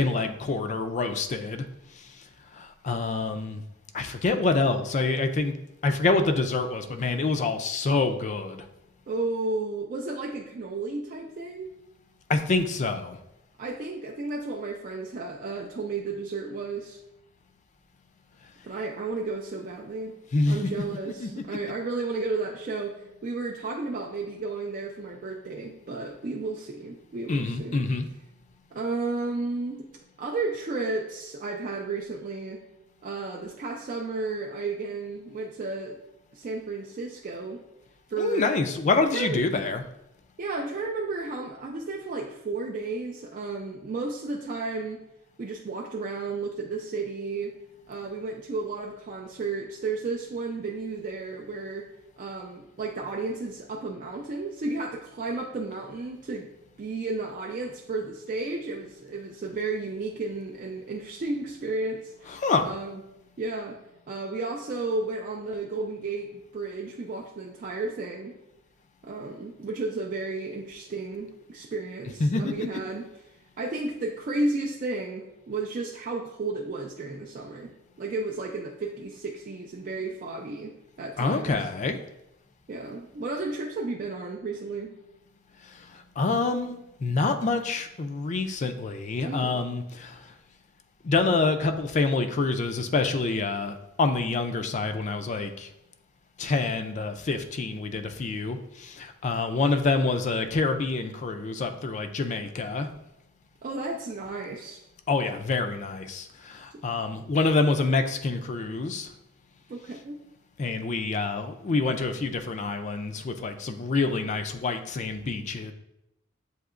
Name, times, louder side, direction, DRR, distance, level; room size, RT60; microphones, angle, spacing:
voice 1, 0.0-1.7 1.9-2.3 2.5-3.6 3.9-5.6 5.8-8.6 12.3-13.2 18.8-18.9 20.3-20.7 21.1-21.6 27.3-28.1 38.2-39.8 62.2-62.7 72.2-72.8 81.2-82.0 85.6-90.3 91.0-95.7 96.4-102.9 105.1-109.1 110.6-115.7, left 3 dB, 35° left, 8 dB, 0.3 m, -27 dB
voice 2, 9.1-11.7 13.6-17.0 18.6-20.2 20.5-27.9 28.7-29.9 30.2-32.6 33.0-36.0 36.3-37.6 38.1-38.5 39.1-39.5 40.4-45.0 45.4-47.6 47.9-51.9 52.2-56.5 56.8-63.0 63.4-63.8 64.1-68.4 69.0-73.1 73.6-81.6 82.7-85.0 89.2-89.6 103.6-104.8 109.7-110.2, right 3 dB, 40° right, 0 dB, 0.4 m, -33 dB
7.8 x 2.8 x 2.4 m, 0.86 s
head